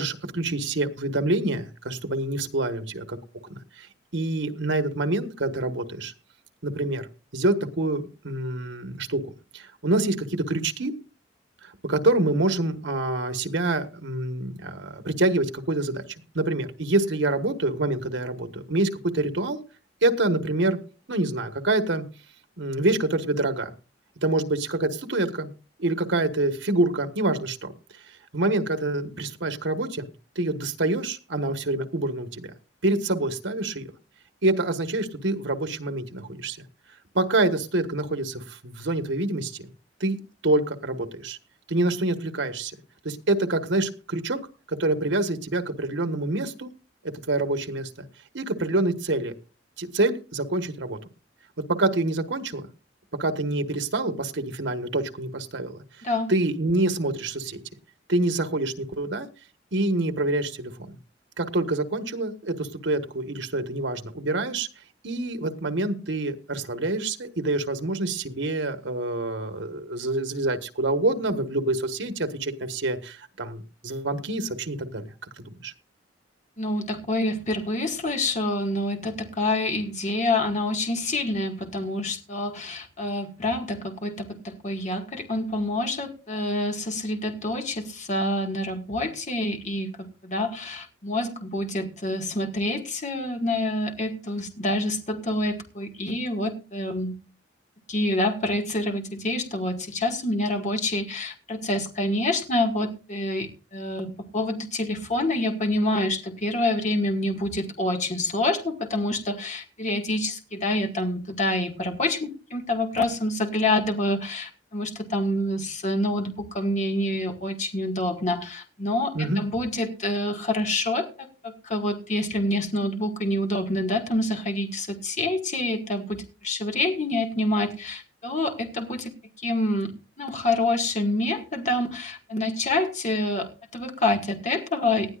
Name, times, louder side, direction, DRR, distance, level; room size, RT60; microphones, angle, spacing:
voice 1, 0.0-3.2 3.4-3.9 4.1-6.1 6.6-7.1 7.3-10.9 11.6-16.0 16.3-19.6 20.0-20.8 21.1-22.0 22.6-23.7 24.2-25.5 25.8-27.7 28.3-30.1 30.3-32.5 32.8-33.9 34.4-36.6 37.1-39.7 40.0-40.2 40.4-41.4 41.7-42.7 43.0-44.4 44.7-46.7 47.3-48.0 48.3-49.3 49.8-51.0 51.8-52.7 53.2-55.7 56.3-57.6 58.1-59.3 59.7-61.0 61.4-64.7 65.0-75.0 75.4-75.7 119.1-119.4, right 2 dB, 85° right, 9 dB, 1.4 m, -26 dB
voice 2, 56.0-56.3 76.6-97.2 97.9-129.1 129.4-135.1, left 1 dB, 40° left, 4 dB, 2.0 m, -27 dB
19.0 x 12.0 x 2.5 m, 0.35 s
head